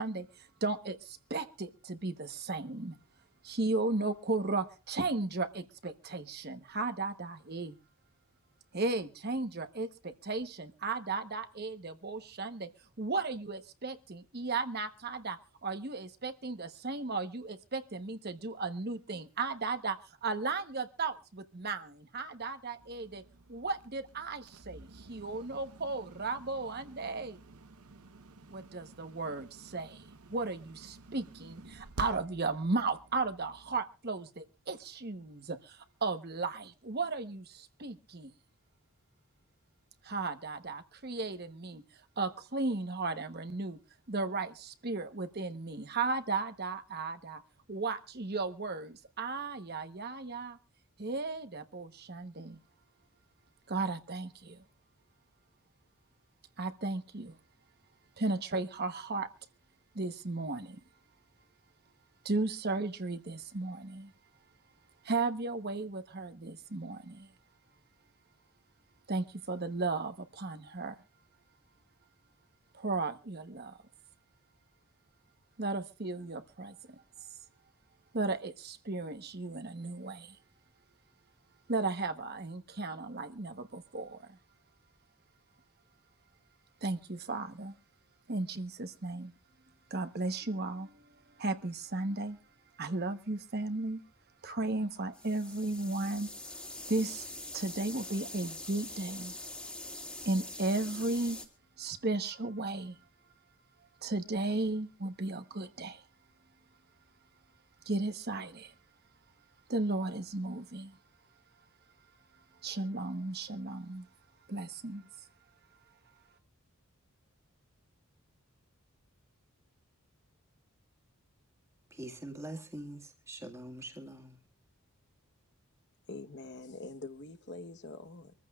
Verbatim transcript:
Don't expect it to be the same. Change your expectation. Ha da da hey. Hey, change your expectation. What are you expecting? Are you expecting the same? Or are you expecting me to do a new thing? Align your thoughts with mine. What did I say? What does the word say? What are you speaking? Out of your mouth, out of the heart flows the issues of life. What are you speaking? Ha da da, create in me a clean heart and renew the right spirit within me. Ha da da ah da. Watch your words. Ah ya ya ya. Hey da bo shande. God, I thank you. I thank you. Penetrate her heart this morning. Do surgery this morning. Have your way with her this morning. Thank you for the love upon her. Pour out your love. Let her feel your presence. Let her experience you in a new way. Let her have an encounter like never before. Thank you, Father. In Jesus' name. God bless you all. Happy Sunday. I love you, family. Praying for everyone. This Today will be a good day in every special way. Today will be a good day. Get excited. The Lord is moving. Shalom, shalom. Blessings. Peace and blessings. Shalom, shalom. Amen. And the replays are on.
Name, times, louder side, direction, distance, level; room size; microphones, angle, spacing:
voice 1, 0.0-3.0 3.4-7.8 8.7-12.7 13.0-23.2 23.5-27.4 28.5-38.3 40.0-41.8 42.2-43.8 44.1-47.4 47.7-50.6 51.0-52.6 53.7-54.6 56.6-57.4 58.2-59.3 59.9-60.8 62.2-64.1 65.0-67.3 69.1-70.9 72.7-73.8 75.6-77.0 78.1-80.4 81.7-84.3 86.8-87.8 88.3-89.3 89.9-91.0 91.4-92.4 92.8-94.0 94.4-96.3 96.9-97.2 97.5-99.3 100.2-101.4 101.8-103.0 104.0-106.0 107.8-108.7 109.7-111.0 112.6-114.1 114.5-115.0, right 3 dB, 45° right, 1.1 m, -35 dB
sound 1, 22.8-33.8, right 2 dB, 90° right, 0.9 m, -51 dB
sound 2, 95.1-101.5, left 2 dB, 5° left, 1.9 m, -44 dB
voice 2, 121.9-124.4, right 1 dB, 15° right, 1.9 m, -44 dB
voice 3, 126.1-128.3, left 2 dB, 50° left, 1.2 m, -44 dB
25.0 x 14.5 x 2.4 m
head